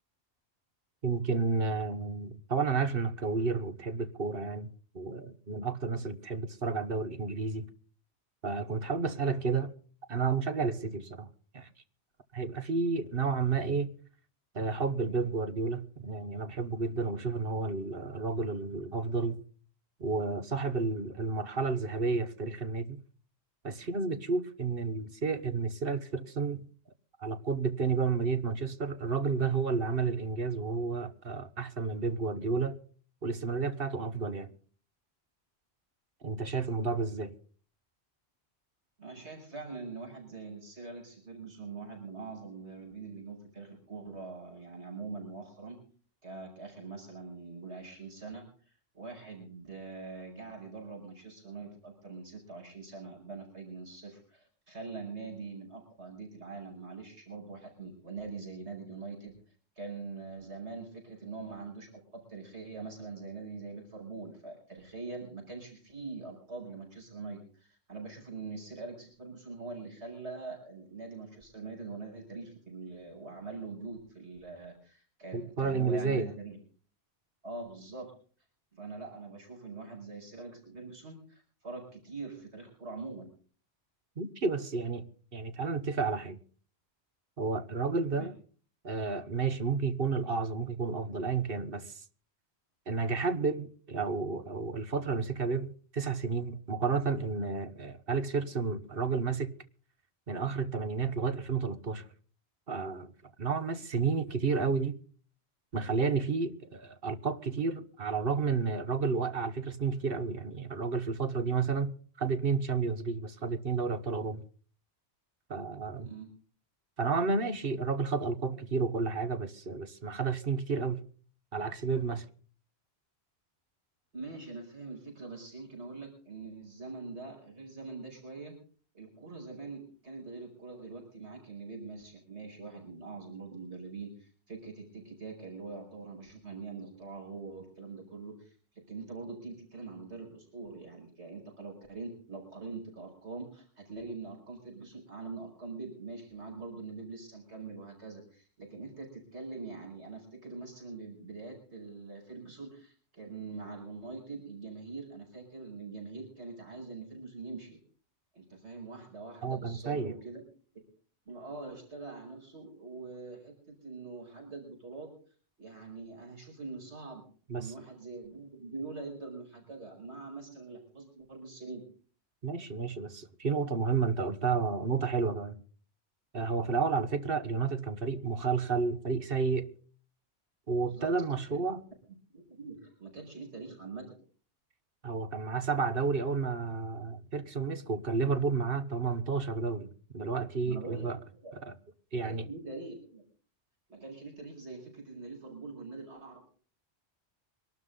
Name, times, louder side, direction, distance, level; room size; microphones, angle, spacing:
voice 1, 1.0-7.7 8.4-9.7 10.1-11.3 11.5-11.7 12.3-13.9 14.5-19.4 20.0-23.0 23.6-26.6 27.2-32.8 33.2-34.5 36.2-37.3 75.3-76.3 84.2-85.1 85.3-86.4 87.4-88.3 88.8-92.0 92.9-95.7 95.9-99.5 100.3-102.1 102.7-103.1 103.4-105.0 105.7-114.4 115.5-116.1 117.0-121.0 121.5-122.3 159.4-160.2 167.5-167.7 172.4-175.6 176.3-179.7 180.7-181.8 185.0-191.2 191.6-191.7 192.1-192.5, right 4 dB, 60° right, 1.4 m, -31 dB
voice 2, 39.0-45.8 46.2-59.4 59.8-76.6 77.4-78.1 78.7-83.3 88.1-88.3 116.0-116.3 124.1-128.5 128.9-138.6 138.9-157.8 158.3-160.4 161.3-165.1 165.6-167.2 167.5-171.8 180.8-181.1 181.5-181.6 182.3-184.1 190.6-191.1 191.3-191.5 192.1-193.2 193.9-196.5, right 4 dB, 85° right, 5.6 m, -43 dB
24.0 x 12.5 x 3.8 m
omnidirectional pair, 1.1 m